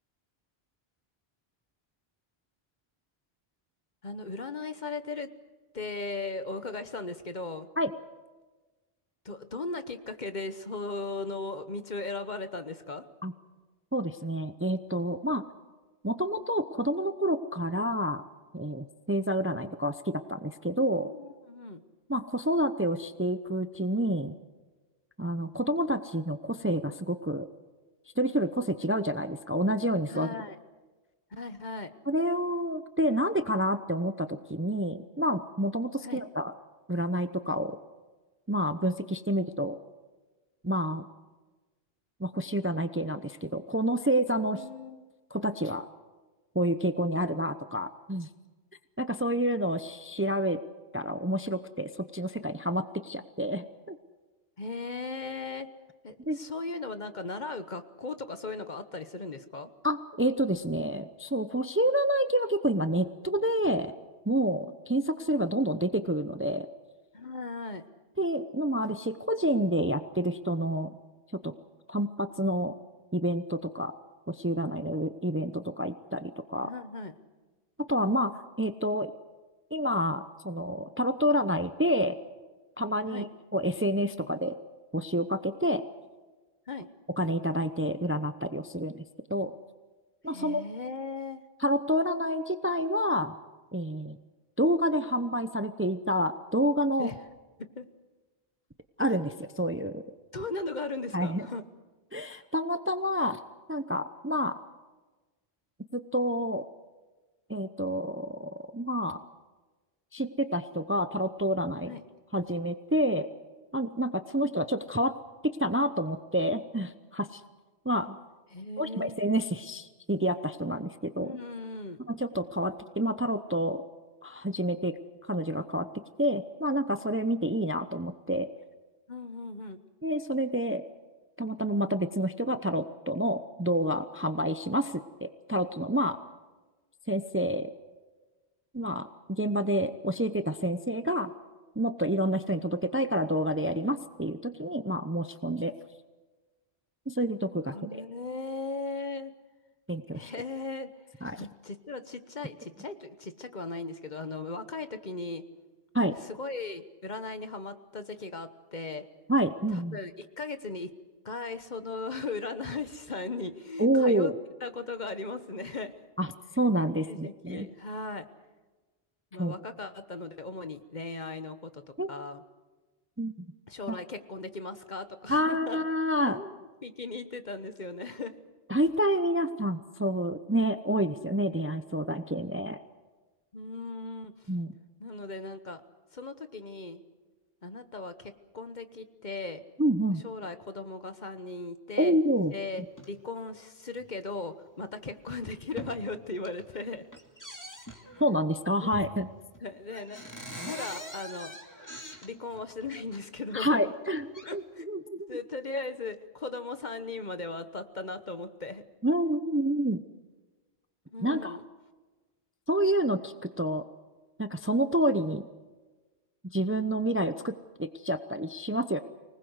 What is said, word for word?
あの、占いされてるってお伺いしたんですけど、はい。ど、どんなきっかけでその道を選ばれたんですか？あ、そうですね。えっと、まあ、もともと子供の頃から、えー星座占いとかは好きだったんですけど、うんうん。まあ、子育てをしていくうちに、あの、子供たちの個性がすごく、一人一人個性違うじゃないですか。同じように育て、はい。はいはい。それを、で、なんでかなって思った時に、まあ、もともと好はい。きだった占いとかを、まあ、分析してみると、まあ、まあ、星占い系なんですけど、この星座の子たちはこういう傾向にあるなとか、うん、なんかそういうのを調べたら面白くて、そっちの世界にはまってきちゃって。へえ。え、で、そういうのはなんか習う学校とかそういうのがあったりするんですか？あ、えーとですね、そう、星占い系は結構今ネットでもう検索すればどんどん出てくるので、はい。っていうのもあるし、個人でやってる人のちょっと単発のイベントとか、星占いのイベントとか行ったりとか、はいはい。あとは、まあ、えっと、今、その、タロット占いで、たまにはい。こう エスエヌエス とかで募集をかけて、はい。お金いただいて占ったりをするんですけど、まあ、へその、え。タロット占い自体は、えー動画で販売されていた動画の、あるんですよ、そういう。どんなのがあるんですか？ はい。たまたま、なんか、まあ、ずっと、えっと、まあ、知ってた人がタロット占いはい。始めて、あ、なんかその人がちょっと変わってきたなと思って、はし、まあ、へその人も エスエヌエス でえ。知り合った人なんですけうんど、うん。まあ、ちょっと変わってきて、まあタロット始めて彼女が変わってきて、まあなんかそれ見ていいなと思って、うんうんうん。で、それで、たまたままた別の人がタロットの動画販売しますって、タロットの、まあ、先生、まあ、現場で教えてた先生が、もっといろんな人に届けたいから動画でやりますっていう時に、まあ、申し込んで、それで独学でへえ。勉強して。へえ。はい。実はちっちゃい、ちっちゃいと、ちっちゃくはないんですけど、あの、若い時に、はい。すごい占いにハマった時期があって、はい。うん。多分いっかげつにいっかいその占い師さんにお通ってお。たことがありますね。あ、そうなんです一時期。ね。はい。まあ、そ若かったので、主に恋愛のこととう。か、うん。将来結婚できますかとか ああ、聞きに行ってたんですよね。大体皆さん、そうね、多いですよね、恋愛相談系ね。うーん。うん。なのでなんかその時にあなたは結婚できうんうん。て将来子供がさんにんいおてお。で離婚するけどまた結婚できるわよって言われてそうなんですか？はい。でなまだあの離婚はしてないんですけど はい。でとりあえず子供さんにんまでは当たったなと思って。うんうんうん。なんか、うん。そういうの聞くと、なんかその通りに自分の未来を作ってきちゃったりしますよ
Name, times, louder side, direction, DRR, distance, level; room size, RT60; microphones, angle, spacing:
voice 1, 4.0-5.3 5.7-7.7 9.2-13.0 21.0-21.8 30.1-30.6 31.3-31.9 36.0-36.2 44.5-45.0 54.6-55.7 56.0-59.7 67.1-67.9 76.6-77.1 83.1-83.3 86.7-86.9 90.3-91.4 97.0-97.2 97.6-97.9 100.3-101.7 111.9-112.0 118.5-119.2 121.2-122.0 129.1-129.8 147.7-149.3 150.1-150.9 151.2-155.4 156.3-159.1 159.7-160.9 161.2-164.3 164.6-165.9 166.8-168.3 169.3-171.8 172.1-172.4 173.7-175.8 176.3-176.5 176.8-178.3 183.5-184.3 185.0-185.8 186.1-187.0 187.6-189.6 190.2-192.2 192.5-197.1 198.8-199.0 199.6-200.2 200.6-201.6 202.2-203.9 204.4-204.9 205.3-208.8 211.1-211.7, left 3 dB, 45° left, 10 dB, 1.2 m, -37 dB
voice 2, 13.9-15.4 16.0-18.2 18.5-21.1 22.1-24.3 25.2-27.5 28.2-30.3 32.1-36.5 36.9-37.8 38.5-39.8 40.6-41.0 42.2-44.6 45.3-45.9 46.5-48.3 49.0-50.6 50.9-54.0 56.3-56.4 59.8-63.9 64.3-66.7 68.2-70.9 71.4-71.5 71.9-72.7 73.1-73.9 74.3-76.7 77.9-79.1 79.7-82.1 82.8-84.6 84.9-85.8 87.2-89.0 89.3-89.5 90.2-90.6 91.6-93.3 93.7-94.2 94.6-97.1 99.0-100.0 101.1-101.5 102.1-103.4 103.7-104.6 105.9-106.6 107.5-109.2 110.1-112.0 112.3-113.3 113.7-115.1 115.4-117.4 117.8-118.2 118.8-121.4 122.1-123.8 124.2-124.9 125.3-125.9 126.2-128.5 130.0-130.8 131.4-136.2 137.1-137.7 138.7-141.3 141.8-145.7 147.1-148.0 149.9-150.3 151.2-151.5 155.9-156.1 159.3-160.0 163.8-164.3 166.2-166.3 166.6-167.7 169.4-169.5 172.0-172.1 173.2-173.3 173.9-174.0 175.3-176.4 178.7-182.8 184.5-184.7 189.8-190.2 192.0-192.5 198.2-199.3 203.5-205.4 209.0-210.0 211.2-211.6 212.7-213.8 214.4-215.5 216.4-217.5 217.8-219.0, equal, 15° right, 11 dB, 0.6 m, -28 dB
sound 1, 192.9-193.1 194.0-194.1 194.8-194.9 195.3-196.0 196.3-196.7 197.1-198.3 198.9-199.3 199.5-199.6 199.9-203.2 203.9-204.5, equal, 15° left, 2.5 m, -43 dB
25.0 x 19.5 x 8.0 m, 1.2 s
omnidirectional pair, 1.1 m